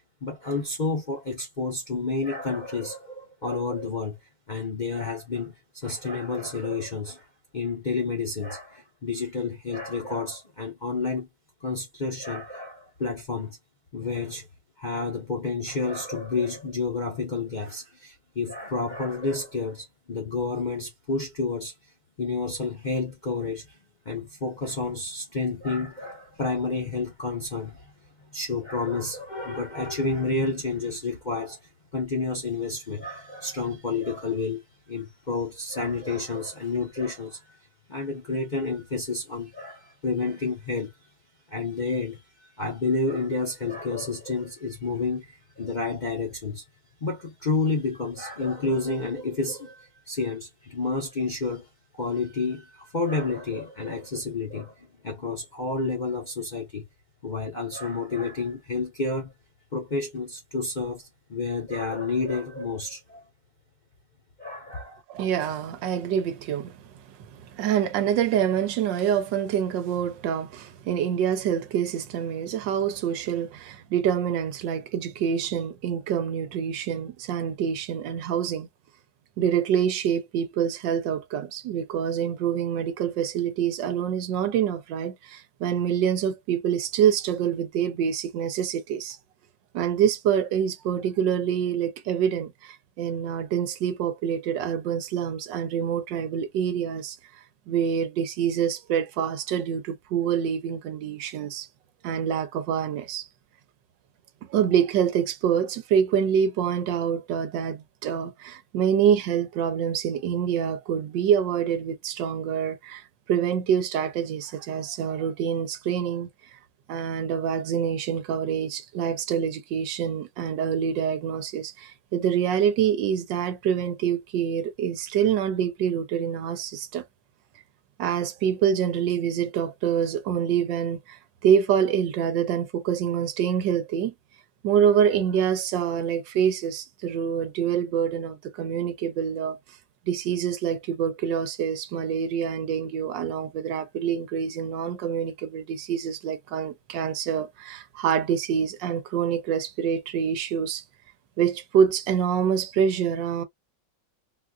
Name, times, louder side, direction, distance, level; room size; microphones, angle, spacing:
voice 1, 0.2-4.2 4.5-7.3 7.5-11.3 11.6-13.6 13.9-14.5 14.8-21.7 22.2-23.8 24.1-27.9 28.3-31.6 31.9-34.6 34.9-37.6 37.9-40.9 41.5-46.6 47.0-51.7 51.9-56.9 57.2-59.3 59.7-63.2 64.4-65.0, left 3 dB, 40° left, 0.7 m, -30 dB
voice 2, 65.1-66.8 67.3-78.7 79.4-89.2 89.7-97.2 97.7-101.7 102.0-103.3 104.5-113.0 113.3-116.3 116.9-127.0 128.0-131.2 131.4-134.1 134.6-139.6 140.1-150.8 151.4-153.4, right 8 dB, 85° right, 1.4 m, -26 dB
4.0 x 2.4 x 2.3 m
omnidirectional pair, 2.0 m